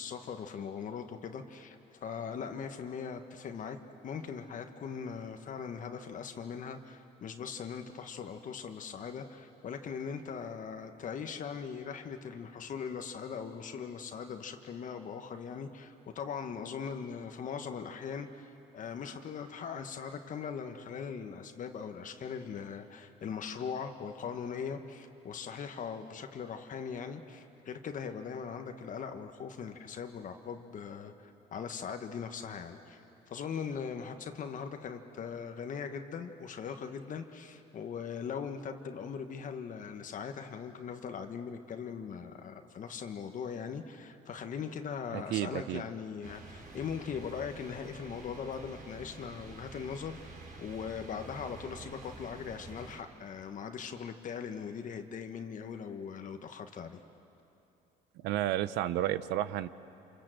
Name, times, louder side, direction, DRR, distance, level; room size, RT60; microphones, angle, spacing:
voice 1, 0.0-3.8 4.0-57.0, left 6 dB, 50° left, 6 dB, 1.3 m, -40 dB
voice 2, 45.1-45.8 58.2-59.7, right 13 dB, 85° right, 15 dB, 0.8 m, -31 dB
sound 1, 46.2-53.0, right 3 dB, 65° right, 4.5 m, -49 dB
28.0 x 27.0 x 7.8 m, 2.8 s
cardioid pair, 110°, 17 cm